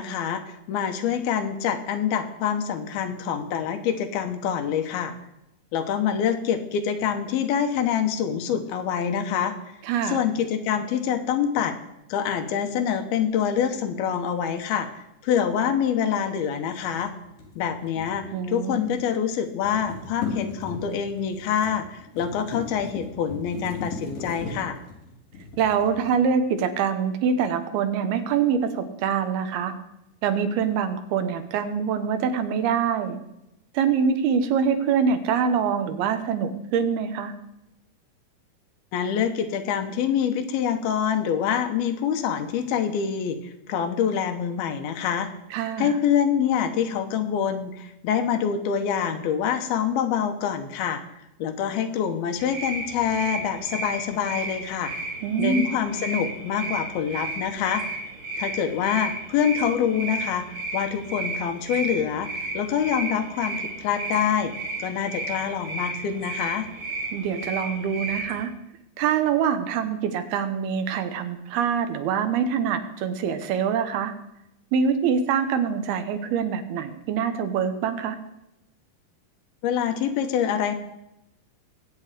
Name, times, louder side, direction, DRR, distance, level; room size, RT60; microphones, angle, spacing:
voice 1, 0.0-5.2 5.7-9.5 10.0-11.7 12.1-14.9 15.2-17.1 17.6-24.8 38.9-43.4 43.7-45.3 45.8-51.0 51.4-54.9 55.4-57.8 58.4-64.5 64.8-66.7 79.6-80.8, left 8 dB, 80° left, 7 dB, 3.0 m, -26 dB
voice 2, 9.9-10.2 18.3-18.9 25.6-29.7 30.2-33.2 33.7-37.3 45.5-45.9 55.2-55.7 67.1-68.5 69.0-74.1 74.7-78.2, right 7 dB, 90° right, 8 dB, 3.2 m, -24 dB
sound 1, 16.7-19.0 19.3-26.6, left 4 dB, 60° left, 4.5 m, -38 dB
sound 2, 52.4-68.4, right 2 dB, 45° right, 2.4 m, -33 dB
22.0 x 8.6 x 5.1 m, 0.87 s
omnidirectional pair, 4.3 m